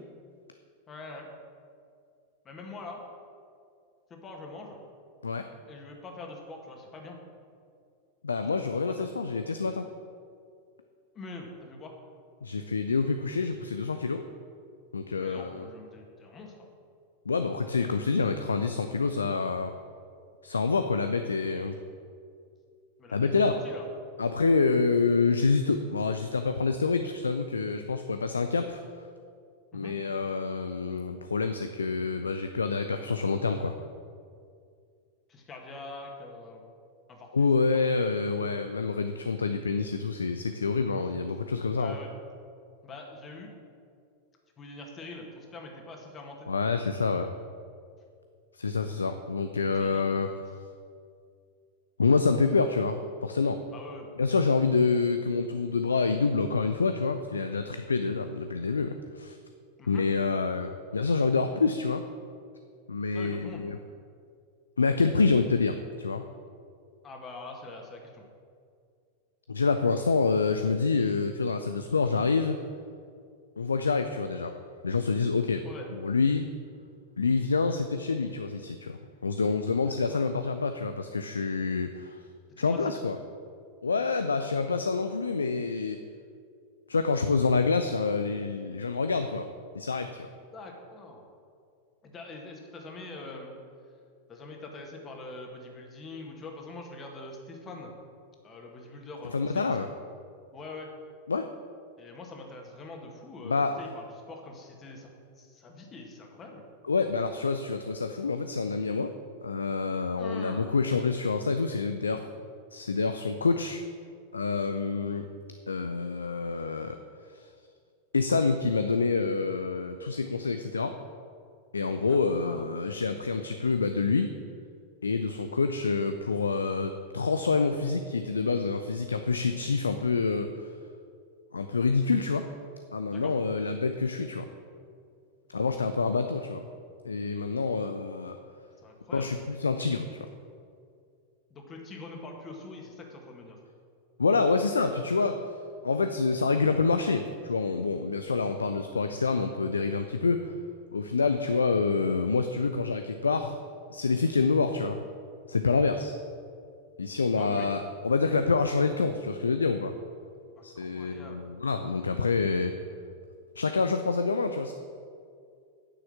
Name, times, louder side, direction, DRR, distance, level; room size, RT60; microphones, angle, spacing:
voice 1, 0.9-1.3 2.4-3.0 4.1-4.8 5.7-7.2 8.9-9.1 11.1-11.9 15.2-16.7 23.0-23.3 23.6-23.9 29.7-30.0 35.3-36.7 37.1-37.5 41.0-41.1 41.7-42.1 42.8-43.5 44.6-46.5 49.8-50.1 53.7-54.1 59.8-60.1 63.1-63.6 67.0-68.2 69.9-70.2 75.6-75.9 79.9-80.2 82.6-82.9 90.5-91.2 92.0-93.5 94.3-97.9 98.4-99.9 100.5-100.9 102.0-106.7 110.2-110.8 122.0-122.7 133.1-133.3 138.8-139.3 141.5-143.6 157.4-157.7 160.6-161.4, left 2 dB, 25° left, 1 dB, 2.0 m, -44 dB
voice 2, 8.2-9.9 12.4-14.3 14.9-15.7 17.3-19.7 20.4-21.7 23.1-23.6 24.2-28.8 29.7-33.7 37.3-42.0 46.5-47.3 48.5-50.3 52.0-53.6 54.2-59.4 59.9-62.1 62.9-63.8 64.8-66.2 69.5-72.6 73.6-74.5 74.8-75.6 75.9-76.5 77.2-82.2 82.6-83.2 83.8-86.0 86.9-89.5 89.7-90.3 99.3-99.9 101.3-101.5 103.4-103.8 106.9-109.1 109.4-112.3 112.7-113.8 114.3-115.3 115.7-117.0 117.3-117.5 118.1-121.0 121.7-124.3 125.0-130.7 131.5-132.5 132.9-134.5 135.5-136.6 137.0-138.4 139.1-140.3 144.2-145.5 145.8-150.5 150.9-153.6 153.9-155.0 155.5-156.2 157.0-159.9 160.6-162.7 163.6-164.7, left 4 dB, 75° left, 8 dB, 0.5 m, -27 dB
9.4 x 6.9 x 7.6 m, 2.3 s
figure-of-eight pair, 90°, 0 cm